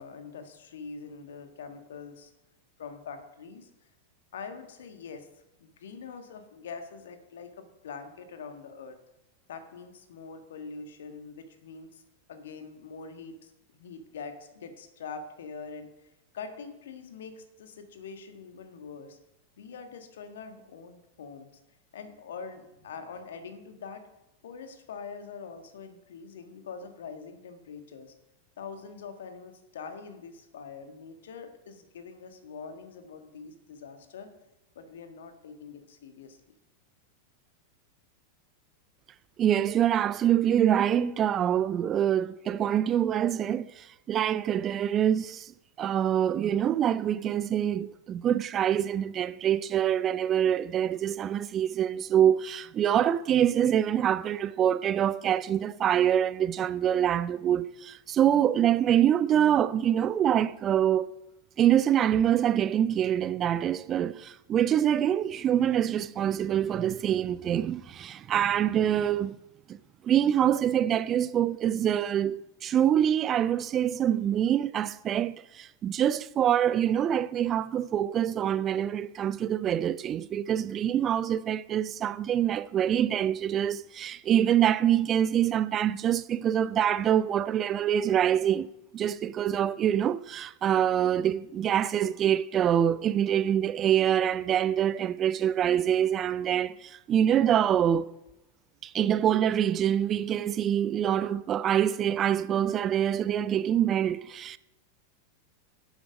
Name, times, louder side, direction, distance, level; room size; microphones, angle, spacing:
voice 1, 0.0-2.3 2.8-3.7 4.3-5.3 5.6-9.0 9.5-12.0 12.3-19.2 19.6-21.5 21.9-24.0 24.4-28.1 28.6-34.3 34.7-36.4, left 5 dB, 60° left, 1.5 m, -44 dB
voice 2, 39.4-45.5 45.8-61.1 61.6-69.4 69.7-69.8 70.0-88.7 88.9-98.1 98.8-104.6, right 10 dB, 30° right, 0.3 m, -25 dB
10.5 x 8.0 x 5.2 m
figure-of-eight pair, 90°, 0 cm